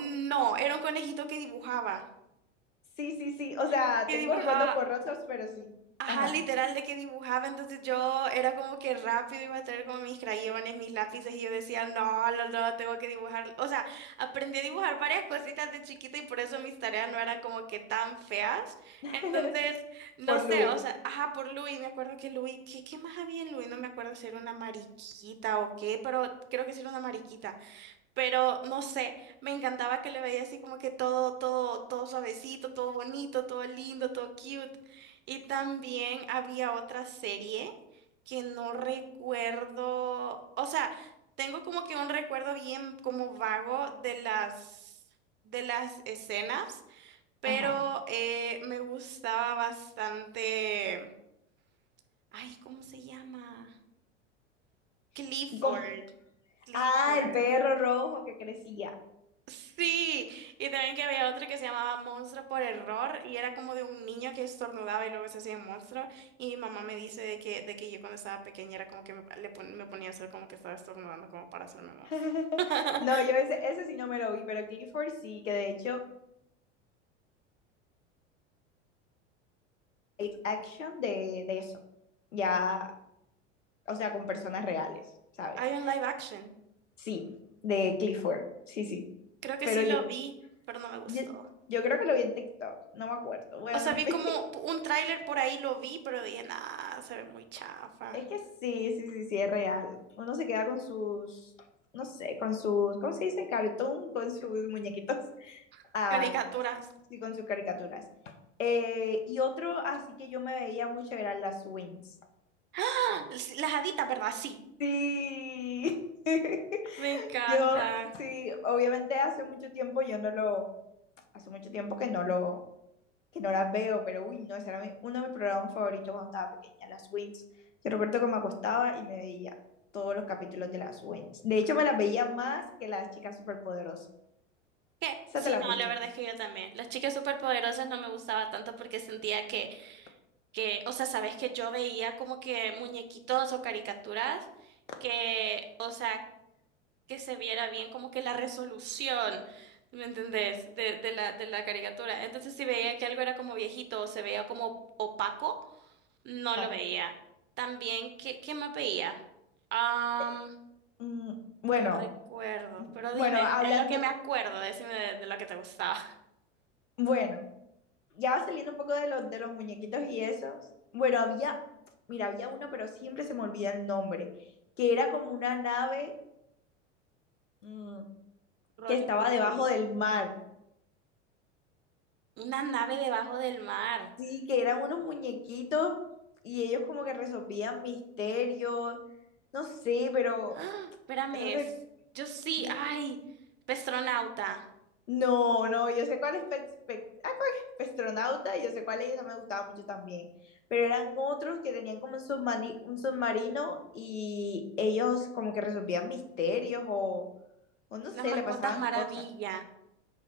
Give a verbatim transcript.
No, era un conejito que dibujaba. Sí, sí, sí. O sea, Que tengo recuerdo por dibujaba, ratos, pero sí. ajá, Ajá. literal de que dibujaba. Entonces yo era como que rápido iba a traer como mis crayones, mis lápices y yo decía, no, no, no, tengo que dibujar. O sea, aprendí a dibujar varias cositas de chiquita y por eso mis tareas no eran como que tan feas. Entonces, no Por sé, o Louis. sea, ajá, por Louis, me acuerdo que Louis, ¿qué, qué más había en Louis? No me acuerdo si era una mariquita o qué, pero creo que sí era una mariquita. Pero no sé, me encantaba que le veía así como que todo, todo, todo suavecito, todo bonito, todo lindo, todo cute. Y también había otra serie que no recuerdo, o sea, tengo como que un recuerdo bien como vago de las, de las escenas, Ajá. pero eh, me gustaba bastante, ay, ¿cómo se llama? ¿Cómo? Clifford. Ah, el Clifford. perro rojo que crecía. Sí, y también que había otro que se llamaba Monstruo por Error y era como de un niño que estornudaba y luego se hacía un monstruo y mi mamá me dice de que, de que yo cuando estaba pequeña era como que me, le pon- me ponía a hacer como que estaba estornudando como para hacerme monstruo. No, yo ese, ese sí no me lo vi, pero Clifford sí, que de hecho, live action de, de eso. Ya, o sea, con personas reales, ¿sabes? Hay un live action, Sí, de Clifford, sí, sí. creo que Pero sí lo yo, vi, pero no me yo, gustó. yo creo que lo vi en TikTok, no me acuerdo. O Bueno, sea, en vi como fin. un tráiler por ahí, lo vi, pero dije, nada, se ve muy Es chafa. que sí, sí, sí, sí, es real. Uno se queda con sus, no sé, con sus, ¿cómo se dice? Cartoon, con sus muñequitos, ah, Caricaturas. sí, con sus caricaturas. Eh, y otro así que yo me veía mucho eran las Wings. ¡Ah! Las haditas, ¿verdad? Sí, Sí. me Yo, encanta. sí, obviamente hace mucho tiempo yo no lo, hace mucho tiempo que no lo, que no las veo, pero uy, no, ese era mi- uno de mis programas favoritos cuando estaba pequeña, las Wings. Yo recuerdo que me acostaba y me veía todos los capítulos de las Wings. De hecho, me las veía más que las chicas superpoderosas. ¿Qué? ¿Esa te Sí, la no, la verdad es viste? que yo también. Las chicas superpoderosas no me gustaba tanto porque sentía que, que, o sea, sabes que yo veía como que muñequitos o caricaturas que, o sea, que se viera bien como que la resolución, ¿me entendés? De, de la, de la caricatura. Entonces, si veía que algo era como viejito o se veía como opaco, no lo Ajá. veía. También, ¿qué, qué más veía? Am, Mm, no bueno, recuerdo, pero bueno, dime, en lo que me hablando, acuerdo, decime de, de lo que te gustaba. bueno, ya saliendo un poco de los, de los muñequitos y esos, bueno, había, mira, había uno, pero siempre se me olvida el nombre, que era como una nave mm, que Rolly estaba debajo Polly. del mar. Una nave debajo del mar. Sí, que eran unos muñequitos y ellos como que resolvían misterios, no sé, pero ¡Ah! Espérame, es- re- yo sí, ay, Pestronauta. no, no, yo sé cuál es Pe- Pe- ah, ¿cuál es? Pestronauta y yo sé cuál es, esa me gustaba mucho también, pero eran otros que tenían como un, submani- un submarino y ellos como que resolvían misterios o, o no Las sé, le mascotas pasaban cosas. maravilla.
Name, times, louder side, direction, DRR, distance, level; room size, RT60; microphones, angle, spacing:
voice 1, 0.0-2.0 4.1-4.8 6.0-37.7 38.3-41.1 41.4-44.9 45.4-47.2 47.4-51.1 52.3-53.7 55.2-56.0 56.7-57.4 59.5-72.1 72.7-73.3 85.6-86.5 89.4-90.3 90.7-91.4 93.7-98.2 105.7-105.8 106.1-106.9 112.7-114.6 117.0-118.1 135.0-135.2 135.4-140.1 140.5-144.4 145.0-146.2 147.1-154.7 155.0-155.5 156.2-157.1 157.6-159.2 159.7-160.5 161.7-166.1 178.8-179.6 182.4-184.1 190.6-191.6 192.1-193.2 193.7-194.6 208.1-209.6, right 9 dB, 30° right, 7 dB, 0.5 m, -34 dB
voice 2, 3.0-5.7 6.1-6.3 19.0-19.5 20.3-20.7 47.5-47.7 55.6-55.8 56.7-58.9 72.0-72.5 73.0-76.0 80.2-81.7 82.3-82.9 83.9-85.0 85.4-85.6 87.0-87.2 87.6-89.0 89.6-90.0 91.1-91.3 91.7-94.1 98.1-101.4 101.9-105.6 105.9-106.4 107.1-108.0 108.6-112.0 114.8-116.0 116.3-117.9 118.1-120.6 121.5-122.6 123.3-126.5 126.8-127.3 127.8-129.5 129.9-134.0 135.3-135.7 144.9-145.0 156.6-156.7 161.0-161.3 161.6-162.1 162.8-164.0 167.0-167.4 168.2-170.6 170.9-171.6 172.1-174.3 174.8-176.1 177.6-178.0 178.9-180.4 184.2-185.9 186.4-189.0 189.5-190.6 191.3-191.7 192.6-192.7 195.1-196.6 196.9-200.3 200.7-207.3 207.9-209.0, left 5 dB, 85° left, 7 dB, 0.7 m, -31 dB
5.6 x 2.0 x 4.3 m, 0.80 s
hypercardioid pair, 85°, 36 cm